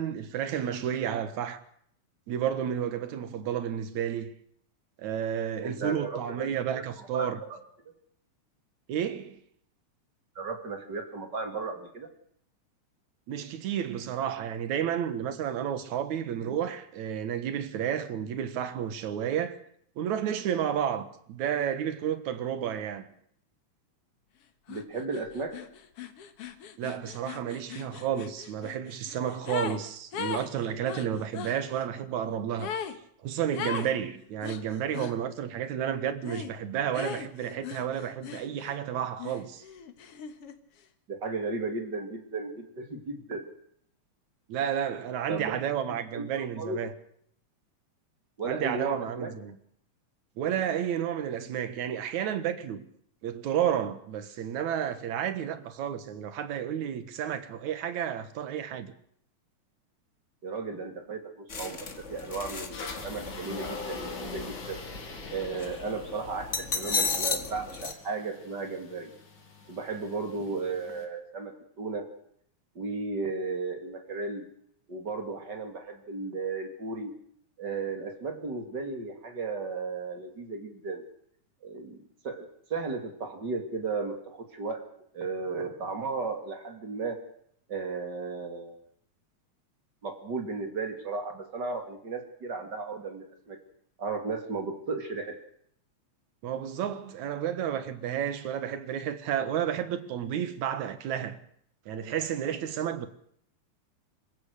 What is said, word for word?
الفراخ المشوية على الفحم دي برضو من الوجبات المفضلة بالنسبة لي. آه انت الفول جربت والطعمية بقى مشويات في مطاعم كفطار. بره قبل كده؟ ايه؟ جربت مشويات في مطاعم بره قبل كده؟ مش كتير بصراحة، يعني دايما مثلا أنا وأصحابي بنروح آه، نجيب الفراخ ونجيب الفحم والشواية ونروح نشوي مع بعض، ده دي بتكون التجربة يعني. بتحب الاسماك؟ لا بصراحة ماليش فيها خالص، ما بحبش السمك خالص، من أكتر الأكلات اللي ما بحبهاش ولا بحب أقرب لها. خصوصا الجمبري، يعني الجمبري هو من أكتر الحاجات اللي أنا بجد مش بحبها ولا بحب ريحتها ولا بحب أي حاجة تبعها خالص. دي حاجه غريبه جدا جدا جدا جدا. لا لا، أنا عندي طب عداوة مع اي الجمبري نوع من خالص؟ زمان. ولا عندي اي نوع عداوة من معاه من الاسماك؟ زمان. ولا اي نوع من الاسماك، يعني احيانا باكله اضطرارا، بس انما في العادي لا خالص، يعني لو حد هيقول لي سمك او اي حاجه اختار اي حاجه. يا راجل ده انت فايتك وسط عمرك، ده في انواع من السمك جميله جدا جدا جدا. آه، انا بصراحه عكسك تماما، انا بعشق حاجه اسمها جمبري، وبحب برضو آه، سمك التونه والمكاريل، وبرضو احيانا بحب ال- البوري. آه، الاسماك بالنسبه لي حاجه لذيذه جدا، س- سهله التحضير كده، ما بتاخدش وقت. آه، طعمها لحد ما آه، مقبول بالنسبه لي بصراحه. بس انا اعرف ان في ناس كتير عندها عقده من الاسماك، اعرف ناس ما بتطيقش ريحتها. ما هو بالظبط، انا بجد ما بحبهاش ولا بحب ريحتها ولا بحب التنظيف بعد اكلها، يعني تحس ان ريحه السمك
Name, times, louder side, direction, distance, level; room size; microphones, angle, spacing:
voice 1, 0.0-1.6 2.3-4.3 5.0-7.4 8.9-9.4 13.3-19.6 20.0-23.1 26.8-32.8 33.2-39.6 44.5-46.9 48.4-49.6 50.4-52.9 53.2-58.9 96.4-101.4 101.9-103.1, right 9 dB, 75° right, 2.8 m, -31 dB
voice 2, 5.6-7.6 10.3-12.1 24.7-25.6 41.1-43.5 45.3-45.6 46.1-46.8 48.4-49.3 60.4-64.8 65.3-69.1 69.7-72.1 72.7-74.4 74.9-77.1 77.6-81.0 81.6-84.8 85.1-87.2 87.7-88.8 90.0-93.6 94.0-95.4, right 4 dB, 35° right, 3.1 m, -35 dB
sound 1, 24.7-24.8 25.1-29.8 30.1-31.6 32.6-33.0 33.5-33.9 34.4-35.2 36.2-36.5 36.9-38.8 39.2-40.6, left 7 dB, 55° left, 2.1 m, -39 dB
sound 2, 61.5-67.9, left 4 dB, 30° left, 1.7 m, -35 dB
sound 3, 62.7-71.1, left 4 dB, 90° left, 4.9 m, -43 dB
27.0 x 15.5 x 6.6 m
omnidirectional pair, 3.4 m